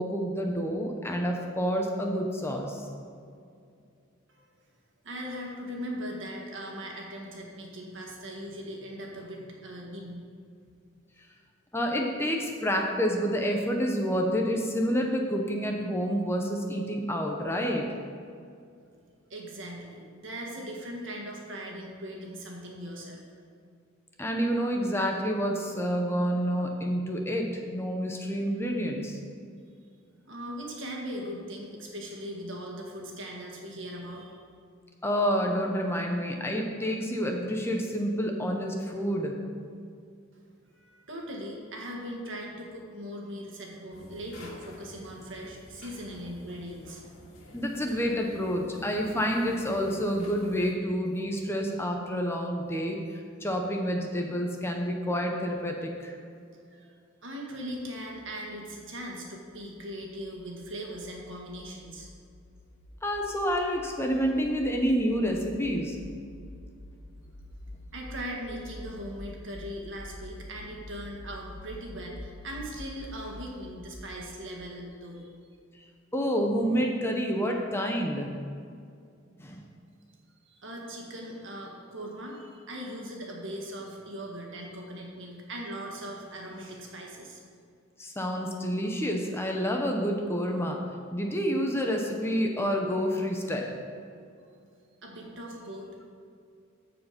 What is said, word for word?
cook the dough, and of course, a good sauce. I'll have to remember that uh, my attempts at making pasta usually end up a bit uh, needy. Uh, it takes practice, but the effort is worth it. It's similar to cooking at home versus eating out, right? Exactly. There's a different kind of pride in creating something yourself. And you know exactly what's uh, gone uh, into it. No mystery ingredients. Uh, which can be a good thing, especially with all the food scandals we hear about. Oh, don't remind me. It takes you appreciate simple, honest food. Totally, I have been trying to cook more meals at home lately, focusing on fresh, seasonal ingredients. That's a great approach. I find it's also a good way to de-stress after a long day. Chopping vegetables can be quite therapeutic. Uh, It really can, and it's a chance to be creative with flavors and combinations. Uh, so, are you experimenting with any new recipes? I tried making a homemade curry last week and it turned out pretty well. I'm still uh, weakening the spice level though. Oh, homemade curry. What kind? A chicken uh, korma. I used a base of yogurt and coconut milk and lots of aromatic spices. Sounds delicious. I love a good korma. Did you use a recipe or go freestyle? A bit of both.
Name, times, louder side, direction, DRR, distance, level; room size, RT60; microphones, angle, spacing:
voice 1, 0.0-2.9 11.7-17.9 24.2-29.2 35.0-39.4 47.5-56.2 63.0-66.0 76.1-78.3 79.4-79.6 88.0-90.8 91.1-93.7, equal, 10° left, 1 dB, 0.8 m, -28 dB
voice 2, 5.0-10.3 19.3-23.2 30.3-34.4 40.7-47.1 56.7-56.9 57.2-62.1 67.9-75.6 80.5-87.4 95.0-96.1, equal, 60° right, -1 dB, 1.8 m, -39 dB
sound 1, 43.9-50.7, left 1 dB, 85° left, 2.0 m, -49 dB
sound 2, 59.4-74.7, left 1 dB, 60° left, 0.8 m, -47 dB
14.5 x 4.9 x 5.2 m, 2.3 s
head